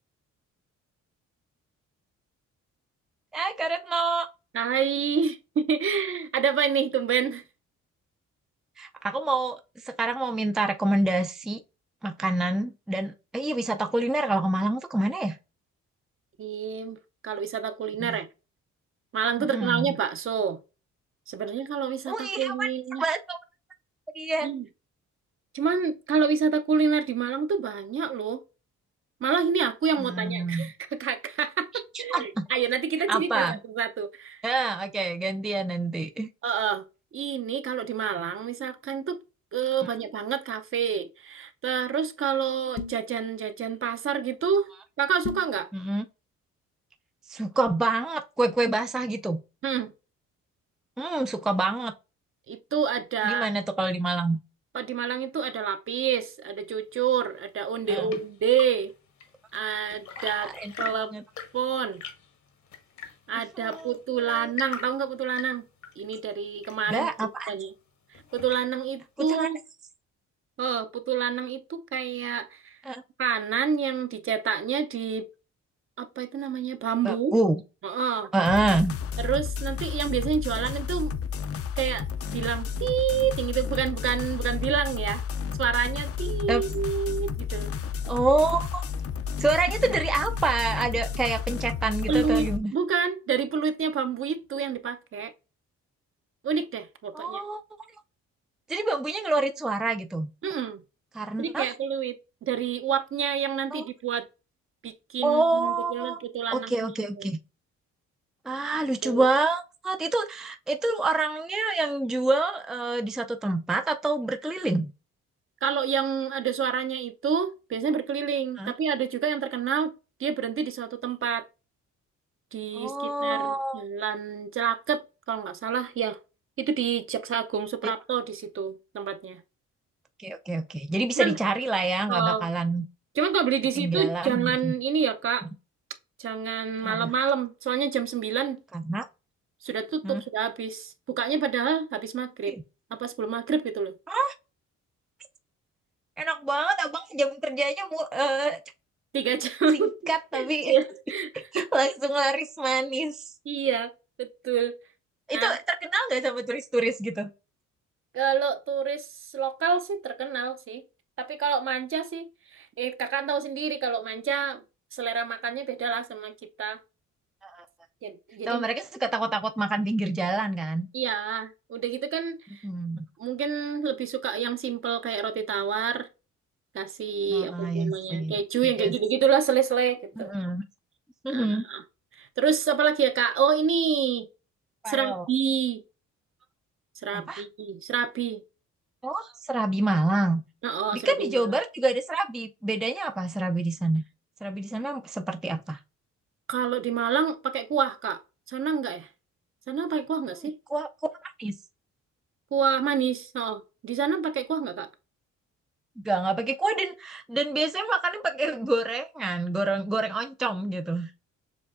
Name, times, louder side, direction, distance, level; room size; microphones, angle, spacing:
voice 1, 3.3-4.3 8.8-9.6 9.8-11.6 12.0-15.4 18.0-18.2 19.4-20.0 22.1-22.7 23.0-23.4 24.1-24.5 30.0-30.7 32.1-32.4 33.1-33.6 34.4-36.3 39.8-39.9 45.7-46.0 47.3-49.4 51.0-51.9 53.2-54.4 57.9-58.1 60.2-61.2 63.5-63.9 64.3-64.5 66.9-67.5 69.3-69.5 72.9-73.0 77.0-77.6 78.3-78.9 86.5-86.6 88.1-88.8 89.4-92.7 97.1-97.6 98.7-100.3 101.1-101.7 103.7-103.8 105.2-106.2 106.5-107.4 108.5-114.9 118.6-118.7 122.7-123.8 127.8-127.9 130.2-132.8 133.8-134.7 136.8-137.1 138.7-139.1 140.0-140.2 142.5-142.6 144.1-144.3 146.2-148.6 150.1-150.7 151.5-153.2 155.3-157.3 167.4-167.6 168.5-170.9 172.6-173.0 177.3-178.3 178.6-178.9 180.2-180.6 181.2-181.6 184.8-185.3 187.1-187.4 189.0-190.4 190.9-194.0 194.4-195.8 200.7-200.9 201.2-201.6 206.0-211.1, right 2 dB, ahead, 0.3 m, -27 dB
voice 2, 4.5-7.4 16.4-17.0 17.2-18.3 19.1-20.6 21.3-23.0 24.4-24.6 25.5-28.4 29.2-34.4 36.4-36.9 37.1-39.2 39.5-44.7 45.0-45.7 49.6-49.9 52.5-53.6 54.7-58.9 59.5-60.5 60.8-61.1 61.5-62.0 63.3-65.6 66.0-67.7 68.3-69.6 70.6-72.8 73.2-75.3 76.0-77.3 77.8-78.3 79.2-81.1 81.8-82.1 82.3-85.2 85.6-87.7 92.1-95.3 96.4-97.4 100.4-100.8 101.4-102.2 102.4-104.3 104.8-106.9 107.2-107.3 109.0-109.3 115.6-119.9 120.2-121.4 122.5-125.0 125.3-126.2 126.6-129.4 131.2-131.4 132.1-132.5 133.2-135.5 136.2-138.6 139.6-142.6 142.9-143.9 149.1-150.0 150.3-151.7 153.5-153.9 154.2-154.7 155.3-155.6 158.1-160.8 161.2-164.6 164.9-166.3 166.6-166.8 168.0-168.7 170.9-172.6 173.2-176.1 176.7-180.3 181.3-181.8 182.2-184.3 184.9-185.8 187.0-188.4 190.6-191.4 196.5-198.2 198.5-199.1 199.7-200.6 202.5-204.9, right 7 dB, 45° right, 0.6 m, -28 dB
sound 1, 42.8-43.2 45.2-45.6, left 6 dB, 90° left, 0.7 m, -34 dB
Chirp tweet / Engine / Tap, 57.4-69.0, left 8 dB, 70° left, 1.2 m, -42 dB
sound 2, 78.5-92.6, left 6 dB, 50° left, 0.5 m, -32 dB
6.8 x 2.6 x 2.5 m
cardioid pair, 90°, 30 cm